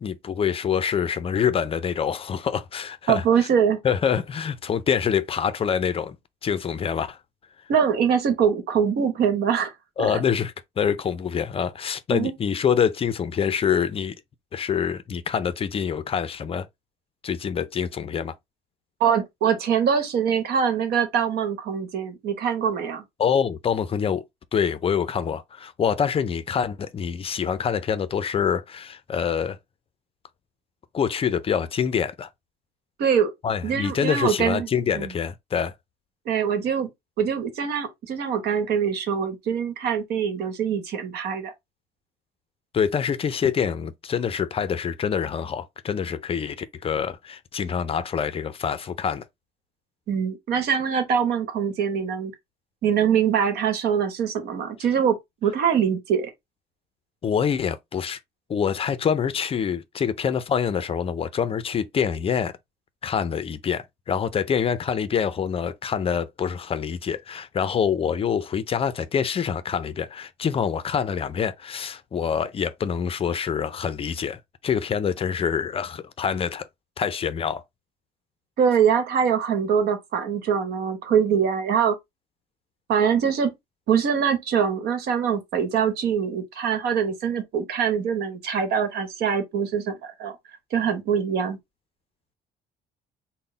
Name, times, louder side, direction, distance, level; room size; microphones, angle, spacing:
voice 1, 0.0-3.5 3.8-6.2 6.4-7.2 10.0-14.1 14.5-16.7 17.2-18.4 23.2-24.2 24.5-29.6 30.9-32.3 33.4-35.7 42.7-49.2 57.2-58.2 58.5-62.5 63.0-76.7 77.0-77.6, left 7 dB, 35° left, 0.4 m, -26 dB
voice 2, 3.1-3.8 7.7-9.7 10.0-10.2 12.1-12.3 19.0-23.0 33.0-33.3 33.6-34.7 34.9-35.1 36.3-36.9 37.2-41.5 50.1-52.3 52.8-56.3 78.6-82.0 82.9-83.5 83.9-90.4 90.7-91.6, right 7 dB, 70° right, 1.1 m, -23 dB
3.8 x 2.1 x 3.8 m
cardioid pair, 110°, 17 cm